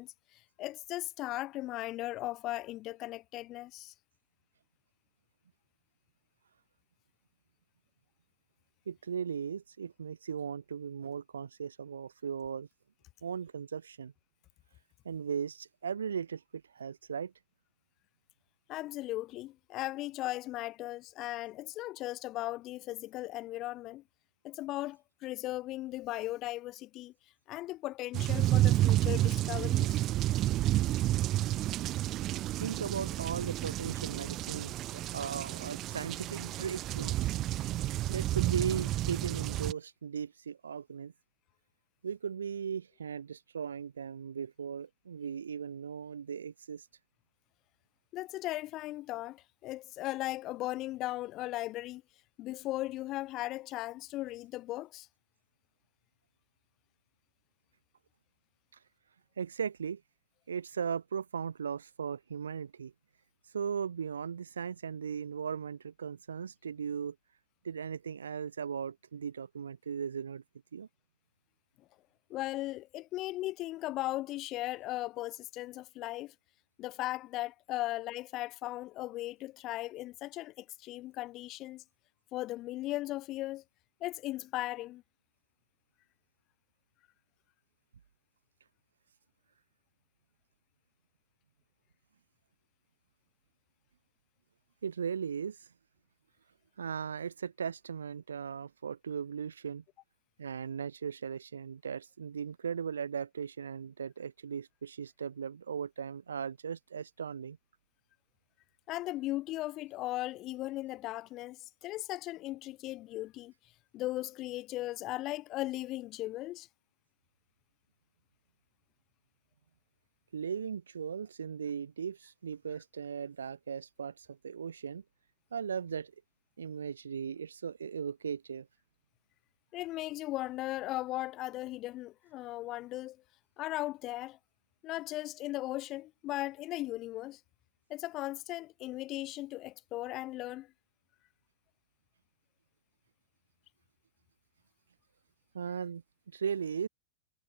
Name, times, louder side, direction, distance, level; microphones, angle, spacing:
voice 1, 0.0-3.9 18.7-24.0 24.4-27.1 27.5-30.0 48.1-52.0 52.4-55.1 72.3-76.3 76.8-81.8 82.3-83.6 84.0-85.0 108.9-113.5 113.9-116.7 129.7-133.2 133.6-134.4 134.8-137.4 137.9-140.7, left 17 dB, 35° left, 0.8 m, -37 dB
voice 2, 8.9-12.7 13.2-14.1 15.0-17.3 32.5-37.3 38.1-41.1 42.0-46.9 59.4-60.0 60.5-62.9 63.5-67.1 67.6-70.4 70.7-70.9 94.8-95.7 96.8-99.8 100.4-107.6 120.3-125.0 125.5-126.1 126.6-128.7 145.5-146.0 146.3-146.9, right 7 dB, 70° right, 1.1 m, -37 dB
sound 1, 28.1-39.7, right 14 dB, 35° right, 1.3 m, -30 dB
figure-of-eight pair, 90°, 0 cm